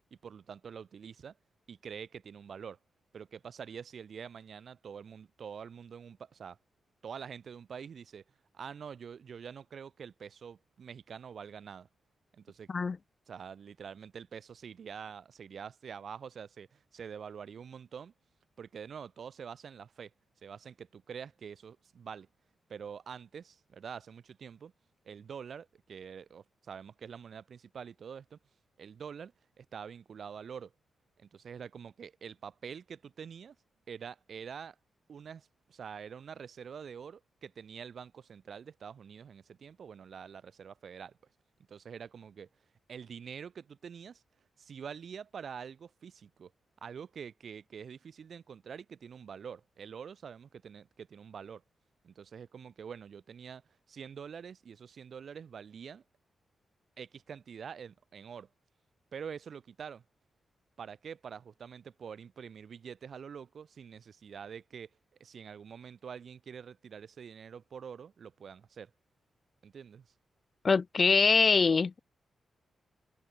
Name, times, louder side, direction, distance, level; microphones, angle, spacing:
voice 1, 0.2-1.4 1.7-2.8 3.1-6.6 7.0-8.2 8.5-11.9 12.3-12.7 13.3-18.1 18.6-20.1 20.4-22.3 22.7-24.7 25.0-28.4 28.8-29.3 29.6-30.7 31.2-33.6 33.9-34.8 35.1-41.1 41.7-42.5 42.9-44.2 44.6-46.5 46.8-51.6 52.0-53.6 53.9-56.0 57.0-58.5 59.1-60.0 60.8-64.9 65.2-68.9 69.6-70.1, right 7 dB, 65° right, 5.9 m, -46 dB
voice 2, 70.6-72.0, left 4 dB, 50° left, 0.4 m, -24 dB
cardioid pair, 60°, 0 cm